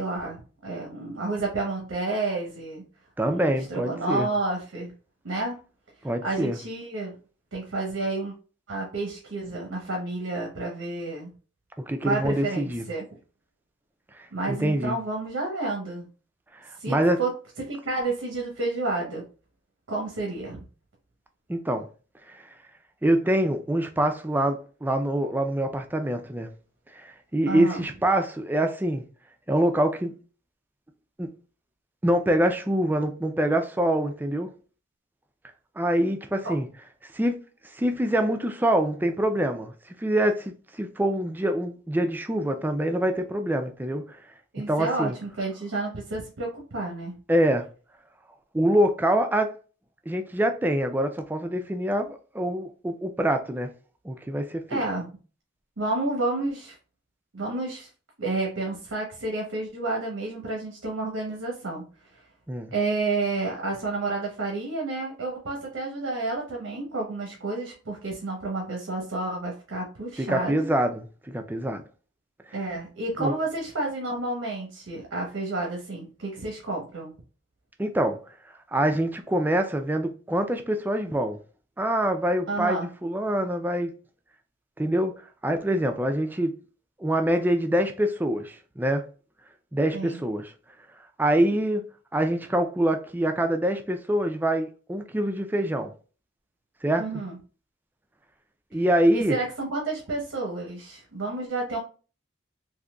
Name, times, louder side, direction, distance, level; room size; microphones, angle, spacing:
voice 1, 0.0-2.8 3.3-4.9 5.2-5.5 6.2-7.2 7.5-8.3 8.7-11.3 12.0-13.0 14.3-16.1 16.8-19.2 19.9-20.6 27.5-27.9 36.4-36.5 44.5-47.1 54.7-55.1 55.8-56.8 57.3-57.9 58.2-61.8 62.1-62.2 62.7-70.7 72.5-77.1 82.5-82.9 89.9-90.2 97.0-97.4 99.1-101.8, right 2 dB, 90° right, 0.9 m, -30 dB
voice 2, 3.2-4.3 6.0-6.6 11.9-12.8 14.2-15.0 16.5-17.2 21.5-21.9 22.3-22.4 23.0-26.5 26.9-29.0 29.5-30.1 31.2-31.3 32.0-34.5 35.8-36.7 37.1-37.4 37.7-39.7 40.0-44.2 44.6-45.1 47.3-47.7 48.5-49.5 50.1-53.7 54.0-54.8 62.5-62.7 70.2-71.8 73.2-73.3 77.8-78.2 78.7-81.4 81.8-83.9 84.8-86.6 87.0-89.1 89.7-90.5 91.2-91.9 92.1-95.9 96.8-97.0 98.7-99.4, right 1 dB, 10° right, 0.3 m, -25 dB
3.7 x 2.7 x 2.2 m
head